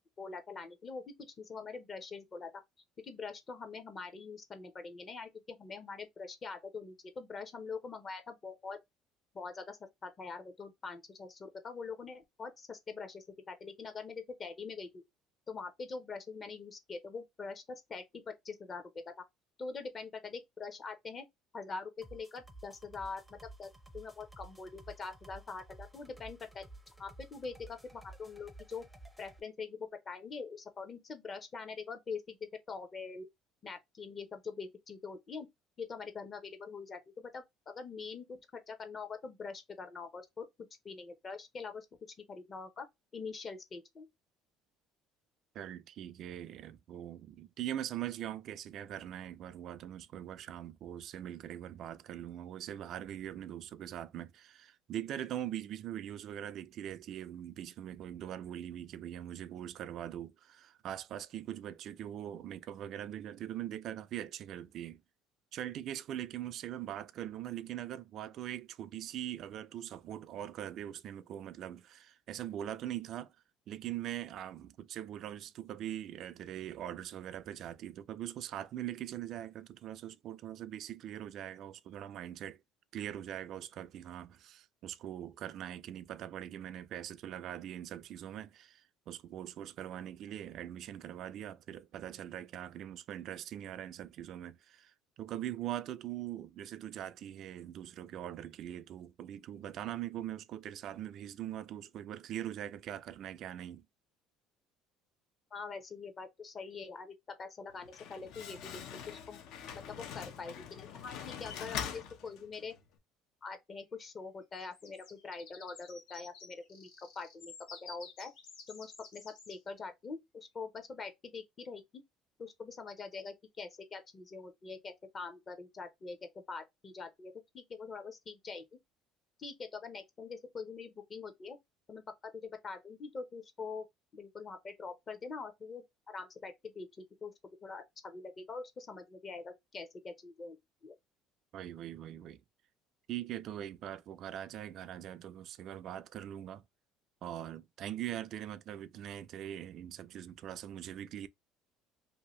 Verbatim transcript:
बोला था लाने के लिए, वो भी कुछ नहीं, सिर्फ हमारे ब्रशेस बोला था, क्योंकि ब्रश तो हमें हमारे यूज करने पड़ेंगे ना यार, क्योंकि हमें हमारे ब्रश की आदत होनी चाहिए। तो ब्रश हम लोगों को मंगवाया था, बहुत बहुत ज्यादा सस्ता था यार, वो तो पाँच सौ छह सौ रुपए का, वो लोगों ने बहुत सस्ते ब्रशेस से दिखाते। लेकिन अगर मैं जैसे डैडी में गई थी, तो वहां पे जो ब्रशेस मैंने यूज किए थे, वो ब्रश का सेट ही पच्चीस हजार रुपए का था। तो वो तो डिपेंड करता है, देख ब्रश आते हैं हजार रुपए से लेकर दस हजार, मतलब दस तो मैं बहुत कम बोल रही हूँ, पचास हजार साठ हजार, तो वो डिपेंड करता है जहाँ पे तू बेचेगा, फिर वहां पे उन लोग की जो प्रेफरेंस रहेगी वो बताएंगे, उस अकॉर्डिंग से ब्रश लाना रहेगा। और बेसिक जैसे टॉवेल, नैपकिन, ये सब जो बेसिक चीजें होती है, ये तो हमारे घर में अवेलेबल हो जाती है। तो मतलब अगर मेन कुछ खर्चा करना होगा तो ब्रश पे करना होगा, उसको कुछ भी नहीं है, ब्रश के अलावा उसको कुछ नहीं खरीदना होगा इनिशियल स्टेज में। चल ठीक है वो, ठीक है मैं समझ गया हूँ कैसे क्या करना है। एक बार हुआ तो मैं उसको एक बार शाम को उससे मिलकर एक बार बात कर लूंगा। वो इसे बाहर गई है अपने दोस्तों के साथ में, देखता रहता हूँ बीच बीच में वीडियोस वगैरह देखती रहती है। बीच में मेरे को एक दो बार बोली भी कि भैया मुझे कोर्स करवा दो। आसपास की कुछ बच्चों की वो मेकअप वगैरह भी करती है, तो मैंने देखा काफ़ी अच्छे करती है। चल ठीक है, इसको लेके मैं उससे मैं बात कर लूंगा। लेकिन अगर हुआ तो एक छोटी सी अगर तू सपोर्ट और कर दे, उसने मेरे को मतलब ऐसा बोला तो नहीं था, लेकिन मैं आ, खुद से बोल रहा हूँ जैसे तू कभी अ, तेरे ऑर्डर्स वगैरह पे जाती है तो कभी उसको साथ में लेके चले जाएगा, तो थोड़ा सा उसको थोड़ा सा बेसिक क्लियर हो जाएगा, उसको थोड़ा माइंडसेट क्लियर हो जाएगा उसका कि हाँ उसको करना है कि नहीं। पता पड़े कि मैंने पैसे तो लगा दिए इन सब चीज़ों में, उसको कोर्स वोर्स करवाने के लिए एडमिशन करवा दिया, फिर पता चल रहा है कि आखिरी में उसको इंटरेस्ट ही नहीं आ रहा है इन सब चीज़ों में। तो कभी हुआ तो तू, जैसे तू जाती है दूसरों के ऑर्डर के लिए, तो कभी तू बताना मेरे को, मैं उसको तेरे साथ में भेज दूंगा, तो उसको एक बार क्लियर हो जाएगा क्या करना है क्या नहीं। हाँ वैसे ये बात तो सही है यार, इतना पैसा लगाने से पहले तो ये भी देखते कि उसको मतलब वो कर पाएगी कि नहीं। हाँ ठीक है, अगर अभी जैसे कोई भी मेरे आते हैं, कुछ शो होता है या फिर मेरा कोई ब्राइडल ऑर्डर होता है या फिर मेरा कोई मेकअप पार्टी मेकअप वगैरह होता है, तो मैं उसको अपने साथ लेकर जाती हूँ। उसको बस वो बैठ के देखती रहेगी, तो उसको भी समझ आ जाएगा कि कैसे क्या चीजें होती है, कैसे काम करी जाती है, कैसे बात की जाती है। तो ठीक है, वो थोड़ा बहुत सीख जाएगी। ठीक है, तो अगर नेक्स्ट टाइम जैसे कोई भी मेरी बुकिंग होती है, तो मैं पक्का तुझे बता दूंगी, तो तू उसको बिल्कुल वहां पे ड्रॉप कर देना, और फिर वो आराम से बैठ के देखेगी, तो उसको भी थोड़ा अच्छा भी लगेगा और उसको समझ में भी आएगा कि कैसे क्या चीजें होती है। वही वही वही वही ठीक है, तो एक बार वो घर आ जाए, घर आ जाए तो मैं उससे एक बार बात कर लूंगा। और थैंक यू यार तेरे मतलब इतने तेरे इन सब चीज़ में थोड़ा सा मुझे भी क्लियर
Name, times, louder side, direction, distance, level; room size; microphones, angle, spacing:
voice 1, 0.2-2.5 3.0-8.8 9.3-15.0 15.5-19.1 19.6-21.2 21.5-26.7 27.0-28.9 29.2-32.4 32.7-33.3 33.6-35.5 35.8-38.4 38.7-40.4 40.8-41.9 42.3-42.9 43.1-44.1 105.5-109.4 109.7-112.7 113.4-116.9 117.1-117.5 117.8-118.3 118.7-122.0 122.4-128.6 129.4-131.6 131.9-132.0 132.4-133.9 134.1-136.9 137.2-137.3 137.6-140.6 140.8-140.9, left 4 dB, 35° left, 0.7 m, -44 dB
sound 1, 22.0-29.4, right 2 dB, 5° right, 0.5 m, -54 dB
voice 2, 45.5-65.0 65.5-73.3 73.7-82.6 82.9-103.9 141.5-142.4 143.1-146.6 147.2-151.3, right 11 dB, 55° right, 0.3 m, -42 dB
Slam, 107.7-112.8, left 8 dB, 70° left, 0.6 m, -44 dB
sound 2, 114.6-119.6, left 4 dB, 90° left, 1.7 m, -52 dB
2.7 x 2.6 x 3.0 m
cardioid pair, 110°, 0 cm